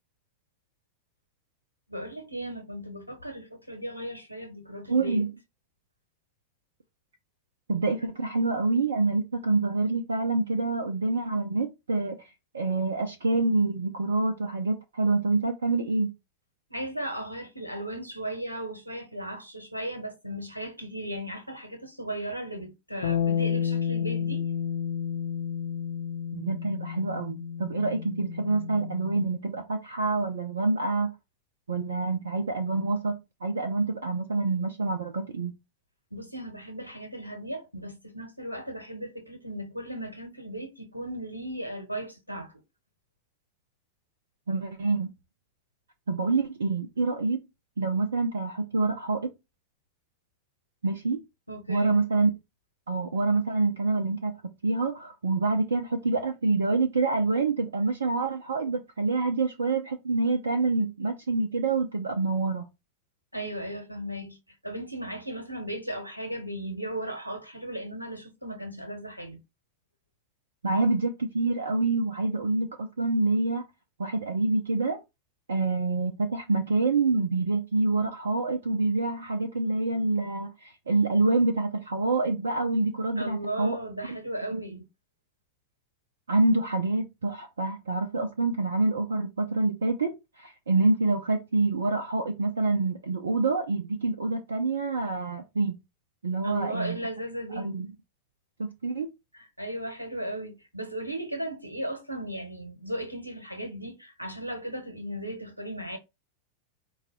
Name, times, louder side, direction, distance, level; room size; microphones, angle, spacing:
voice 1, 1.9-5.3 16.7-24.5 36.1-42.5 51.5-52.0 63.3-69.4 83.2-84.9 96.4-97.7 99.3-106.0, right 1 dB, 90° right, 1.1 m, -36 dB
voice 2, 4.9-5.3 7.7-16.1 26.3-31.1 31.7-35.5 44.5-45.1 46.1-47.4 47.8-49.3 50.8-51.2 51.7-52.3 52.9-62.6 70.6-73.6 74.0-75.0 75.5-83.8 84.1-84.2 84.5-84.6 86.3-95.8 96.2-97.0 97.5-97.9 98.6-99.1, right 3 dB, 70° right, 0.6 m, -26 dB
Bass guitar, 23.0-29.3, left 7 dB, 65° left, 0.7 m, -31 dB
4.7 x 2.3 x 4.3 m
figure-of-eight pair, 90°, 0 cm